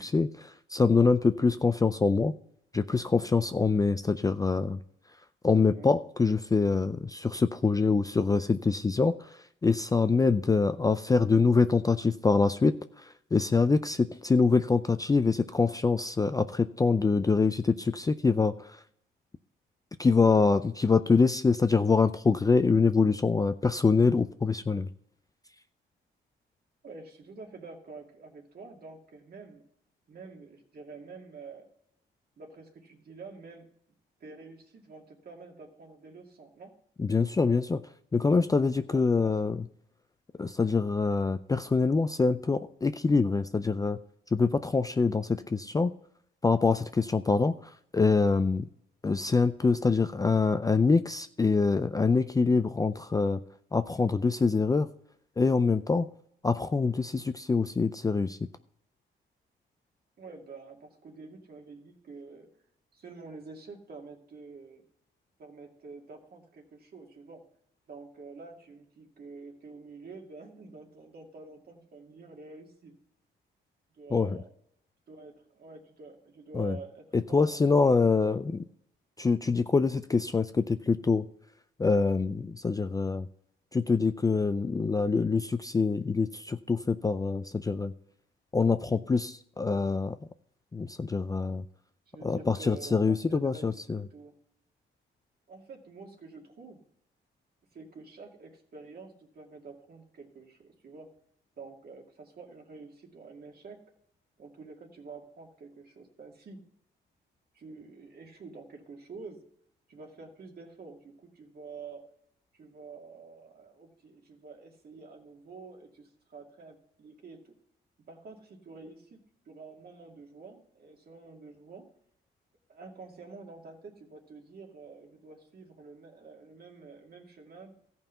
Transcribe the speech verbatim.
succès, ça me donne un peu plus confiance en moi. J'ai plus confiance en mes, c'est-à-dire euh, en mes pas que je fais euh, sur ce projet ou sur euh, cette décision. Et ça m'aide euh, à faire de nouvelles tentatives par la suite. Et c'est avec cette- ces nouvelles tentatives et cette confiance euh, après tant de, de réussite et de succès qui va, qui va, qui va te laisser, c'est-à-dire voir un progrès et une évolution euh, personnelle ou professionnelle. Ouais, je suis tout à fait d'accord avec, avec toi. Donc, même, même, je dirais même, euh, d'après ce que tu dis là, même tes réussites vont te permettre d'apprendre des leçons, non? Bien sûr, bien sûr. Mais quand même, je t'avais dit que euh, c'est-à-dire, euh, personnellement, c'est un peu équilibré. C'est-à-dire, euh, je ne peux pas trancher dans cette question, par rapport à cette question, pardon. Et, euh, c'est un peu, c'est-à-dire, un, un mix et euh, un équilibre entre euh, apprendre de ses erreurs et en même temps apprendre de ses succès aussi et de ses réussites. Ouais, bah, parce qu'au début, tu m'avais dit que seulement les échecs permettent de, permettent euh, d'apprendre quelque chose, tu vois. Donc euh, là, tu me dis que tu es au milieu, ben, dans, dans dans pas longtemps, tu vas me dire les réussites. Tu Ouais, dois, tu dois être, ouais, tu dois, tu ouais. dois être Et toi, dans, sinon, euh, tu, tu dis quoi de cette question? Est-ce que tu es plutôt, euh, c'est-à-dire, euh, tu te dis que la- le, le succès, il est surtout fait par, euh, c'est-à-dire, euh, on apprend plus, euh, c'est-à-dire, euh, je veux à dire, partir de ses euh, réussites ou à chaque partir de ses... réussite ou... En fait, moi, ce que je trouve, c'est que chaque expérience te permet d'apprendre quelque chose, tu vois. Donc, euh, que ça soit une réussite ou un échec, dans tous les cas, tu vas apprendre quelque chose. Ben, si tu échoues dans quelque chose, tu vas faire plus d'efforts. Du coup, tu vas, tu vas, opti- tu vas essayer à nouveau et tu seras très impliqué et tout. Par contre, si tu réussis, tu auras un moment de joie. Et ce moment de joie, inconsciemment dans ta tête, tu vas te dire, euh, je dois suivre le, mê- euh, le même, euh, même chemin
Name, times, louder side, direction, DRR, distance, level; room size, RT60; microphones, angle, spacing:
voice 1, 0.0-2.3 2.7-4.8 5.4-18.8 20.0-24.9 37.0-37.8 38.1-39.6 40.4-44.0 44.3-45.9 46.4-48.7 49.0-53.4 53.7-54.9 55.4-56.1 56.4-58.4 74.1-74.4 76.5-76.8 77.1-78.6 79.2-81.3 81.8-83.3 83.7-87.9 88.5-90.2 90.7-91.6 92.2-94.0, left 4 dB, 20° left, 10 dB, 0.4 m, -25 dB
voice 2, 26.8-29.6 30.1-31.7 32.4-33.7 34.2-36.7 38.8-39.4 60.2-62.5 62.9-64.8 65.4-67.4 67.9-72.9 73.9-74.5 75.1-78.1 92.1-94.3 95.5-96.8 97.7-101.1 101.6-103.8 104.4-106.6 107.5-109.4 109.9-112.0 112.5-117.6 118.1-119.2 119.5-121.9 122.7-127.7, right 4 dB, 50° right, 2 dB, 2.2 m, -48 dB
14.0 x 5.5 x 5.6 m, 0.71 s
cardioid pair, 90°, 20 cm